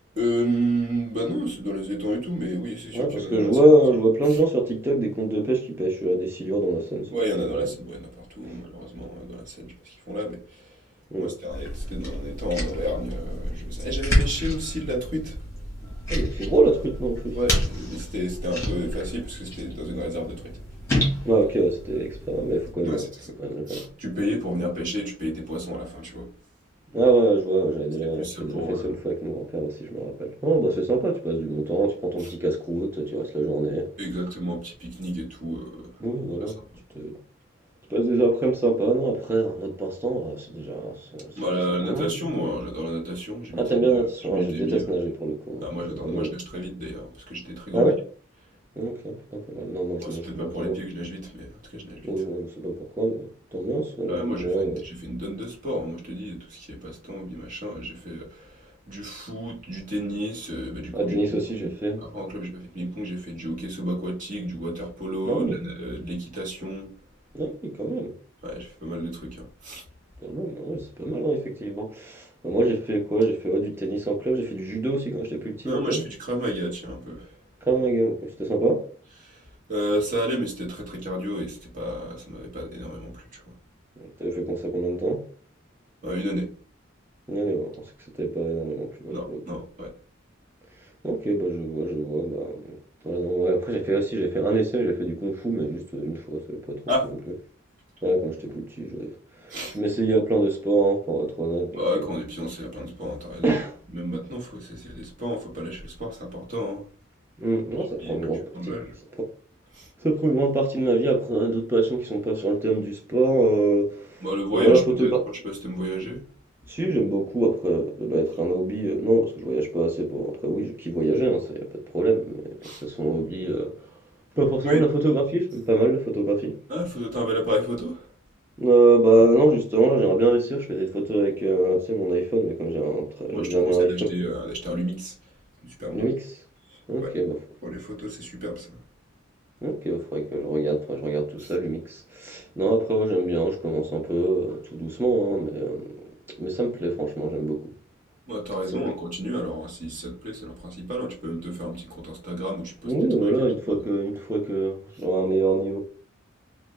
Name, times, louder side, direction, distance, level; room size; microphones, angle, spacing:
voice 1, 0.1-3.7 7.1-10.7 11.2-15.4 15.8-15.9 17.3-20.6 22.8-23.3 23.7-26.3 28.2-28.9 34.0-35.9 36.6-36.7 41.4-44.0 44.3-44.9 45.6-47.9 50.0-52.1 54.1-61.7 62.1-66.9 68.4-69.8 75.6-77.3 79.2-79.4 79.7-83.4 86.0-86.5 89.1-89.9 96.9-97.1 99.5-99.8 101.7-103.6 103.9-106.8 108.0-108.2 108.5-109.0 109.7-109.9 114.2-115.1 115.4-116.2 122.6-122.8 124.6-124.9 126.7-128.1 133.3-135.1 135.6-136.0 136.7-137.1 137.6-138.8 141.4-141.5 148.3-152.9 153.2-153.3 153.7-153.8, equal, 40° right, 1.3 m, -31 dB
voice 2, 2.9-7.1 8.5-8.6 11.1-11.3 16.1-17.4 21.2-23.0 23.4-23.9 26.9-33.9 36.0-36.6 36.9-37.2 37.9-41.3 41.8-42.4 43.5-46.3 47.7-48.0 48.8-50.8 52.0-54.8 60.9-62.0 65.2-65.6 67.3-68.1 70.2-76.0 77.6-78.9 84.0-85.2 87.3-87.8 88.2-89.4 91.0-92.8 93.0-96.8 98.0-99.2 99.4-101.8 103.4-103.7 107.4-108.7 109.2-109.3 110.0-114.2 114.5-115.2 116.7-123.8 124.4-126.6 128.6-134.1 135.9-136.3 136.9-137.4 139.6-146.1 146.4-147.7 148.7-148.8 152.8-155.8, right 2 dB, 10° right, 0.5 m, -24 dB
sound 1, 11.5-22.7, equal, 15° left, 1.2 m, -29 dB
3.2 x 2.1 x 3.1 m
head